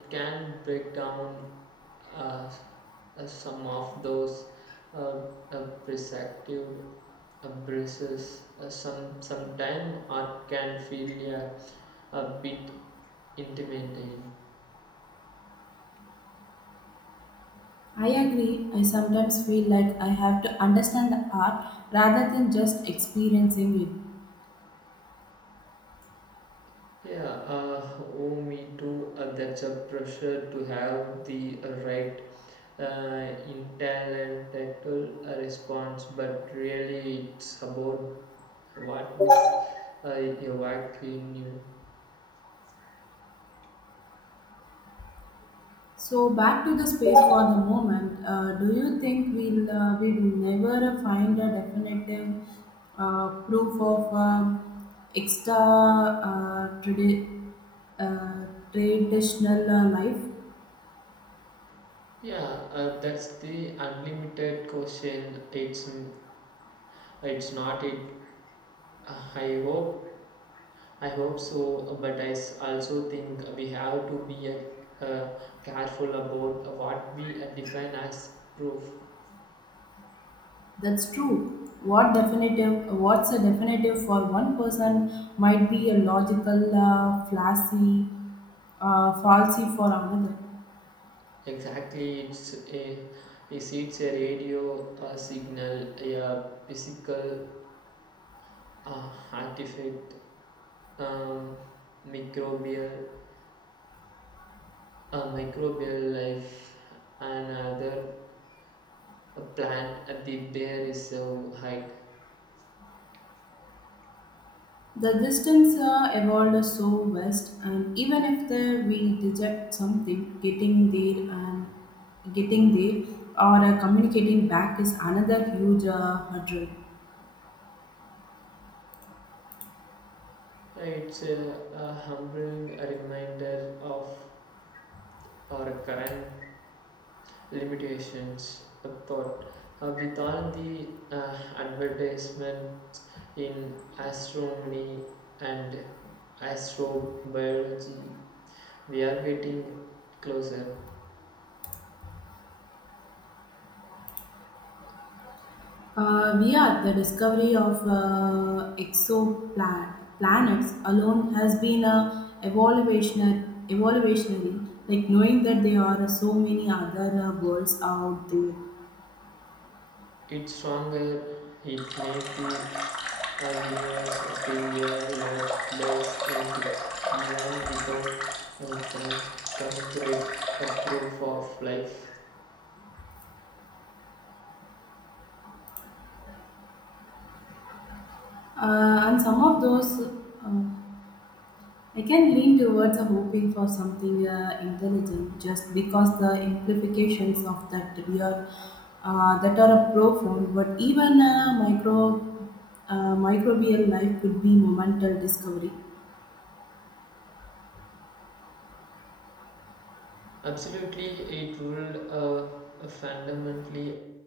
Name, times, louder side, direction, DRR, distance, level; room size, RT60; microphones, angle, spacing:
voice 1, 0.0-1.5 2.0-2.7 3.2-6.8 7.4-12.6 13.4-14.3 27.0-38.1 38.8-39.3 40.0-41.7 42.8-43.0 62.2-66.1 66.9-68.3 69.0-70.1 70.8-74.7 74.9-78.3 78.6-78.9 91.4-97.4 98.8-100.0 101.0-101.6 102.0-103.0 105.1-108.1 109.4-111.9 130.8-134.2 135.5-136.3 137.3-145.0 145.4-145.9 146.4-148.2 148.5-149.7 150.2-150.8 170.3-172.7 173.0-176.7 177.1-180.2 180.6-182.1 210.4-213.9, right 3 dB, 70° right, 3 dB, 0.6 m, -34 dB
voice 2, 18.0-21.5 21.9-23.9 39.2-39.7 46.0-52.3 53.0-54.6 55.1-57.2 58.0-58.5 58.7-60.1 80.8-81.4 81.8-85.1 85.4-88.1 88.8-90.3 115.0-119.5 119.8-121.7 122.3-123.0 123.4-126.7 156.0-159.9 160.2-162.1 162.4-163.4 163.7-168.5 187.9-188.0 188.6-190.1 190.4-190.7 191.9-198.7 199.0-202.2 202.9-205.7, left 1 dB, 25° left, 4 dB, 0.4 m, -23 dB
sound 1, 171.8-181.0, left 1 dB, 5° right, 0.8 m, -33 dB
5.6 x 3.4 x 2.2 m, 1.0 s
cardioid pair, 60°, 18 cm